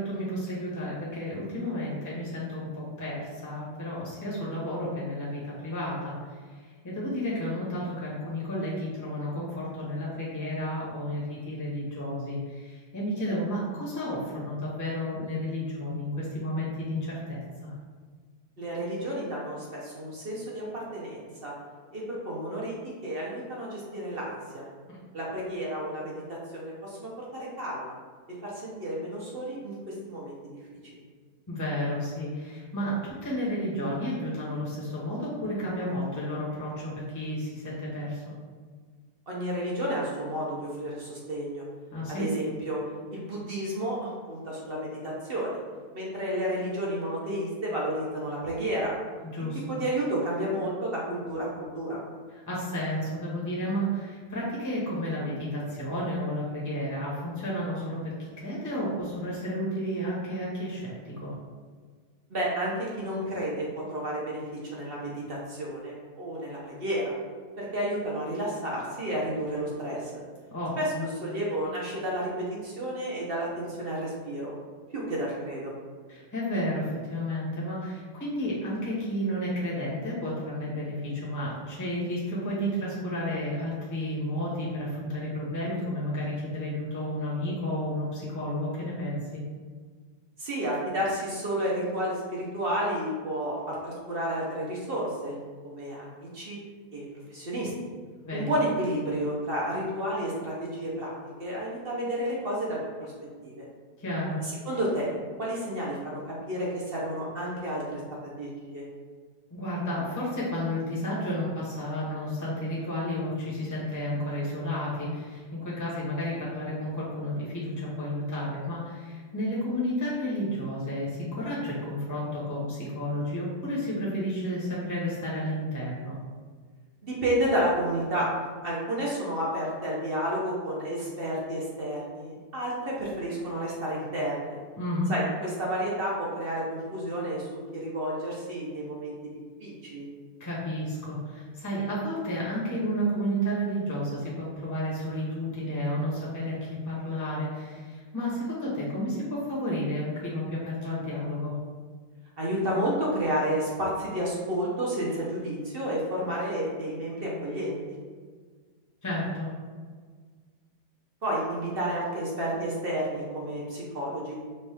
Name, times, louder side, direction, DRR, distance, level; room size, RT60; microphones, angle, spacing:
voice 1, 0.0-6.2 6.8-17.7 24.9-25.0 31.5-38.4 41.9-42.3 49.2-49.8 52.3-60.9 61.2-61.3 70.5-71.1 76.1-89.4 98.2-98.5 104.0-104.4 109.5-126.2 134.8-135.1 140.4-151.6 159.0-159.5, equal, 15° left, -7 dB, 1.0 m, -32 dB
voice 2, 18.6-21.5 21.9-24.7 25.1-27.8 28.4-30.3 39.3-41.7 42.2-42.8 43.1-45.6 45.9-48.9 49.7-52.0 62.3-67.1 67.6-70.2 70.8-74.5 74.9-75.7 90.4-95.4 95.6-96.6 96.9-97.7 98.3-103.1 103.4-103.6 104.4-105.1 105.4-108.0 108.4-108.8 127.0-128.3 128.6-134.6 135.1-139.1 139.6-140.1 152.4-157.8 161.2-164.3, right 1 dB, 45° right, -5 dB, 0.9 m, -31 dB
5.3 x 2.5 x 3.4 m, 1.5 s
omnidirectional pair, 1.7 m